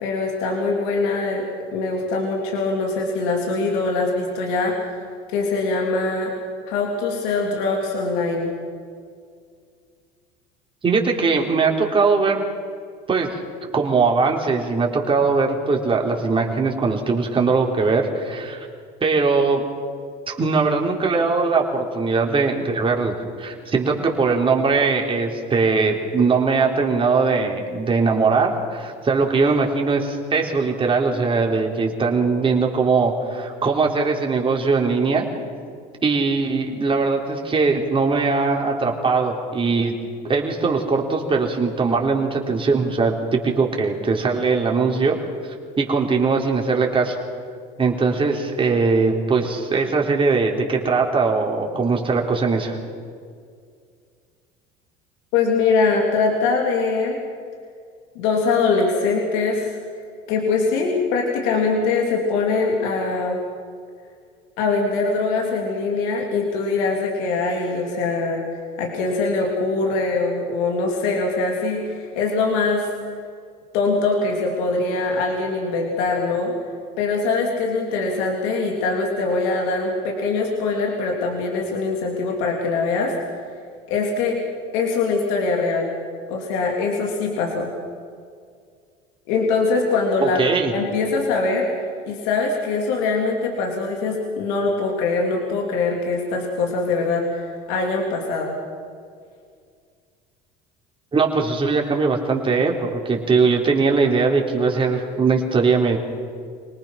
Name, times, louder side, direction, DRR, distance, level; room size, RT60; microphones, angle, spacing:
voice 1, 0.0-1.4 1.7-4.9 5.3-6.3 6.6-8.5 55.3-57.2 58.1-59.8 60.3-63.4 64.6-72.9 73.7-76.5 77.0-83.1 83.9-84.4 84.7-85.9 86.3-87.7 89.3-91.7 92.1-98.5, left 3 dB, 80° left, 0 dB, 3.3 m, -22 dB
voice 2, 10.8-12.5 13.1-13.4 13.7-18.7 19.0-19.6 20.3-35.3 36.0-40.0 40.2-45.2 45.8-47.2 47.8-52.8 90.2-90.7 101.1-106.0, right 4 dB, 30° right, 0 dB, 4.0 m, -20 dB
27.0 x 19.0 x 6.0 m, 2.2 s
supercardioid pair, 100°, 19 cm